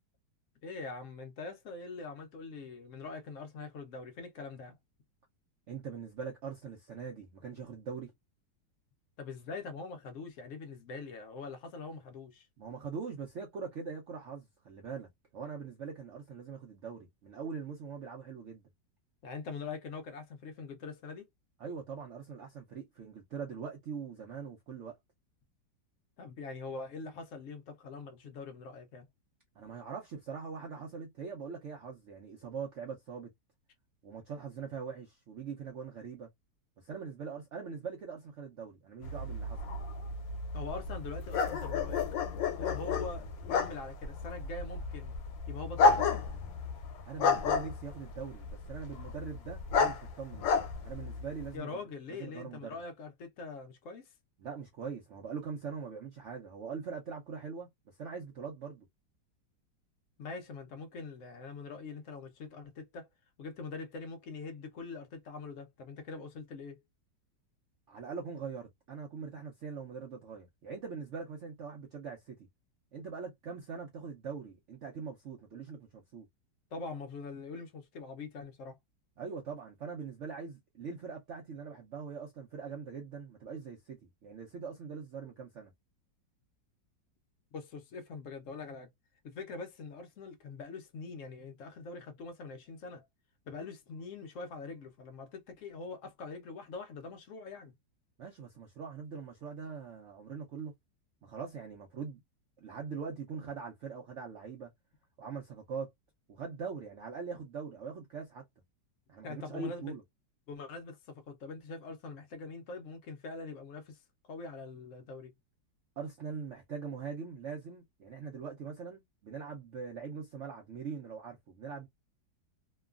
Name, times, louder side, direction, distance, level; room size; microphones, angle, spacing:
voice 1, 0.6-4.7 9.2-12.5 19.2-21.3 26.2-29.1 40.5-42.0 42.6-45.1 45.5-46.2 51.5-54.1 60.2-63.1 63.4-66.8 76.7-78.8 87.5-88.9 89.2-93.1 93.5-97.7 109.2-109.9 110.5-114.0 114.2-115.3, left 4 dB, 65° left, 0.8 m, -43 dB
voice 2, 5.7-8.1 12.6-18.6 21.6-24.9 29.6-33.3 34.0-36.3 36.8-39.6 47.1-51.7 52.1-52.8 54.4-57.7 58.0-58.8 67.9-72.4 72.9-76.3 79.2-85.7 98.2-100.7 101.2-102.2 102.6-104.7 105.2-105.9 106.3-108.4 109.1-110.0 116.0-121.9, right 6 dB, 75° right, 0.6 m, -42 dB
sound 1, 39.0-51.6, left 4 dB, 90° left, 1.3 m, -32 dB
3.0 x 2.3 x 2.4 m
omnidirectional pair, 2.0 m